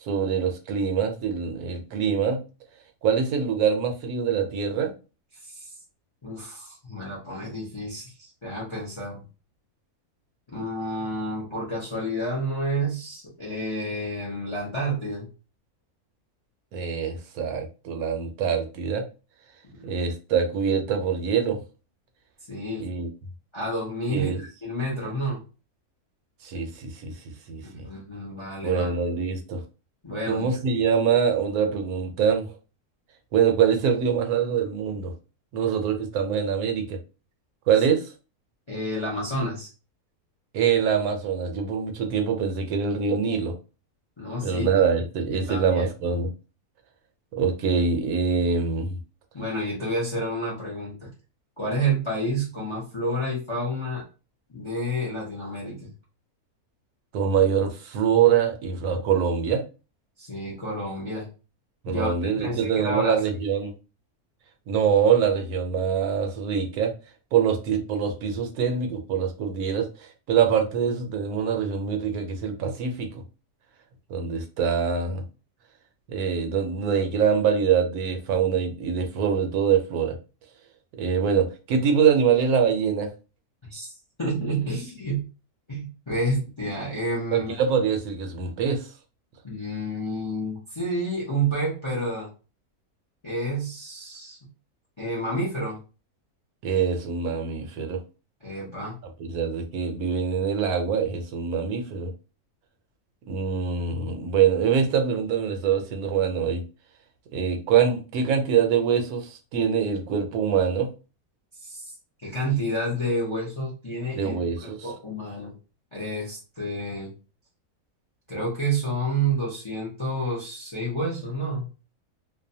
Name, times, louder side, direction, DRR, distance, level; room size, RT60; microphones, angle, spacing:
voice 1, 0.0-2.4 3.0-4.9 16.7-19.0 19.8-21.6 22.8-23.1 24.1-24.4 26.4-27.9 28.6-29.6 30.3-32.5 33.3-35.1 35.5-37.0 37.7-38.1 40.5-43.5 44.4-46.3 47.3-49.0 57.1-59.6 61.8-63.7 64.7-66.9 67.3-73.2 74.1-75.2 76.1-80.1 81.0-83.1 87.3-88.9 96.6-98.0 99.2-102.1 103.3-106.6 107.3-110.9 114.1-114.8, right 7 dB, 80° right, 5 dB, 1.1 m, -24 dB
voice 2, 5.4-5.7 6.2-9.2 10.5-15.3 19.7-20.0 22.5-22.9 23.5-24.3 24.6-25.4 27.6-28.9 30.0-30.5 38.7-39.7 44.2-44.7 45.3-45.9 49.3-51.1 51.6-54.0 54.5-55.9 60.2-61.3 61.9-62.1 62.4-63.2 83.6-83.9 84.2-85.2 85.7-87.5 89.4-92.3 93.2-94.4 95.0-95.8 98.4-99.0 111.5-111.9 112.2-114.4 114.6-115.5 115.9-117.1 118.3-121.7, right 1 dB, 40° left, -4 dB, 0.4 m, -29 dB
2.6 x 2.1 x 2.6 m, 0.33 s
omnidirectional pair, 1.6 m